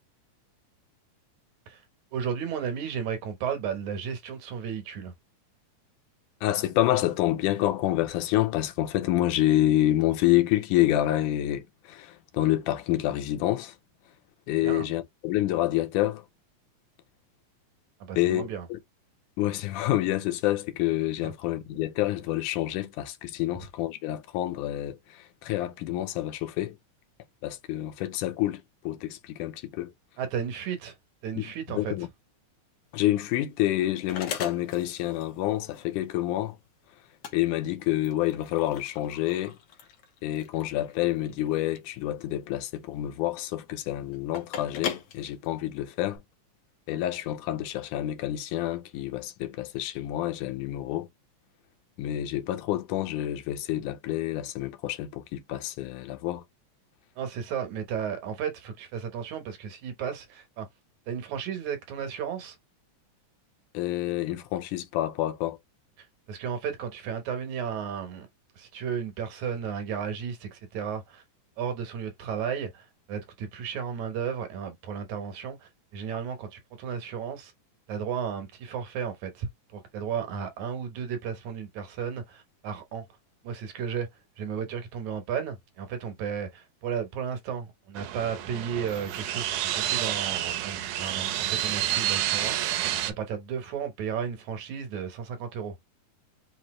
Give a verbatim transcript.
Aujourd'hui, mon ami, j'aimerais qu'on parle bah, de la gestion de son véhicule. Ah, c'est pas mal, ça tombe bien qu'en conversation parce qu'en fait, moi, j'ai mon véhicule qui est garé dans le parking de la résidence et Bien. j'ai un problème de radiateur. Ah bah c'est moins Et bien. ouais, c'est moins bien, c'est ça, c'est que j'ai un problème de radiateur et je dois le changer parce que sinon, quand je vais la prendre euh, très rapidement, ça va chauffer parce que en fait, ça coule pour t'expliquer un petit peu. Ah, t'as une fuite. T'as une fuite en fait. Exactement. J'ai une fuite et je l'ai montré à un mécanicien avant, ça fait quelques mois et il m'a dit que ouais, il va falloir le changer. Et quand je l'appelle, il me dit, ouais, tu dois te déplacer pour me voir, sauf que c'est un long trajet et j'ai pas envie de le faire. Et là, je suis en train de chercher un mécanicien qui va se déplacer chez moi et j'ai un numéro. Mais j'ai pas trop de temps, je, je vais essayer de l'appeler la semaine prochaine pour qu'il passe euh, la voir. Non, c'est ça. Mais t'as... en fait, faut que tu fasses attention parce que s'il passe. Enfin, t'as une franchise avec ton assurance? Et une franchise par rapport à quoi? Parce qu'en fait, quand tu fais intervenir un. Si tu veux, une personne, un garagiste, et cetera, hors de son lieu de travail, ça va te coûter plus cher en main-d'œuvre et en- pour l'intervention. Et généralement, quand tu prends ton assurance, tu as droit à un petit forfait en fait. Pour que tu as droit à un ou deux déplacements d'une personne par an. Moi, c'est ce que j'ai. J'ai ma voiture qui est tombée en panne. Et en fait, on paie. Pour la, pour l'instant, on n'a pas payé euh, quelque chose qui est compris dans, dans- dans- en fait, on a pris l'assurance. À partir de deux fois, on payera une franchise de cent cinquante euros.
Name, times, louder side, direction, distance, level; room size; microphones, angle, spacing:
voice 1, 2.1-5.1 14.6-14.9 18.0-18.7 21.2-21.3 30.2-30.9 31.2-31.9 57.2-60.7 61.1-62.6 66.3-68.3 68.6-71.2 71.6-77.5 77.9-83.0 83.4-84.1 84.4-92.7 93.1-95.7, right 7 dB, 70° right, 2.4 m, -34 dB
voice 2, 6.4-13.8 14.5-16.3 18.2-18.8 19.4-26.8 27.4-29.9 31.4-32.1 32.9-36.6 37.3-39.6 40.2-46.2 46.9-51.1 52.0-56.4 63.7-65.6, left 14 dB, 85° left, 2.3 m, -28 dB
pouring coffee, 32.9-46.2, left 7 dB, 70° left, 2.3 m, -42 dB
sound 1, 88.0-93.1, right 12 dB, 85° right, 2.3 m, -29 dB
5.9 x 2.7 x 3.1 m
omnidirectional pair, 3.5 m